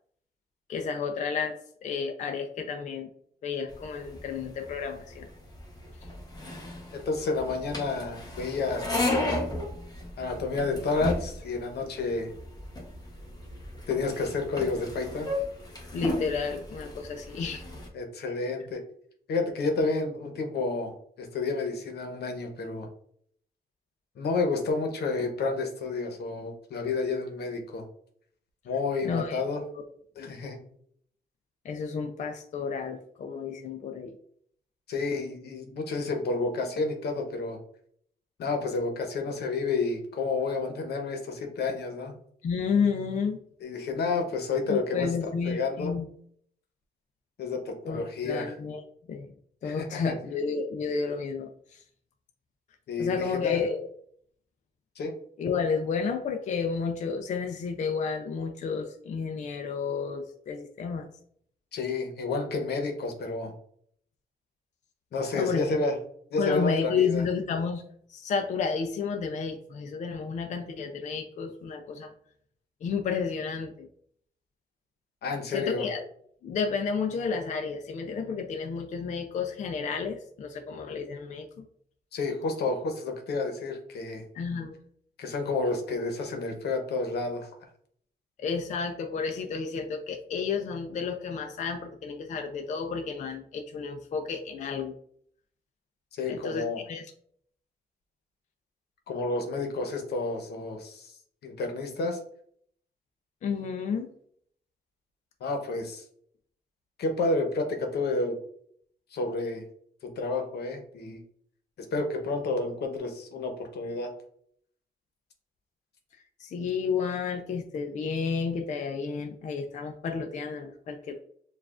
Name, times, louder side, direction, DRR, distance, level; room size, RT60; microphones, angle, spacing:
voice 1, 0.7-3.1 3.4-5.3 15.9-17.6 29.0-29.4 30.2-30.3 31.6-34.1 42.4-43.4 44.7-46.1 47.9-48.8 49.1-49.3 49.6-51.8 53.0-53.8 55.4-61.1 65.3-65.8 66.4-67.8 68.1-72.1 72.8-73.9 75.5-76.0 76.4-81.5 84.3-84.7 88.4-94.9 96.3-97.0 103.4-104.1 116.4-121.2, left 5 dB, 45° left, 5 dB, 0.4 m, -31 dB
sound 1, 3.7-17.9, left 2 dB, 25° left, 0.8 m, -35 dB
voice 2, 6.9-9.4 10.2-12.3 13.9-15.3 17.9-18.8 19.3-22.9 24.2-27.8 28.6-29.6 30.2-30.6 34.9-37.6 38.4-42.1 43.6-45.1 45.4-45.9 47.4-48.5 49.6-50.1 52.9-53.6 55.0-55.1 61.7-63.5 65.1-65.9 66.3-67.2 75.2-75.9 82.1-84.2 85.2-87.5 96.2-96.8 99.1-101.1 101.4-102.2 105.4-106.0 107.0-108.4 109.1-109.6 110.0-111.2 111.9-114.1, left 3 dB, 85° left, 4 dB, 0.9 m, -30 dB
6.8 x 2.4 x 2.4 m, 0.64 s
wide cardioid pair, 160°, 17 cm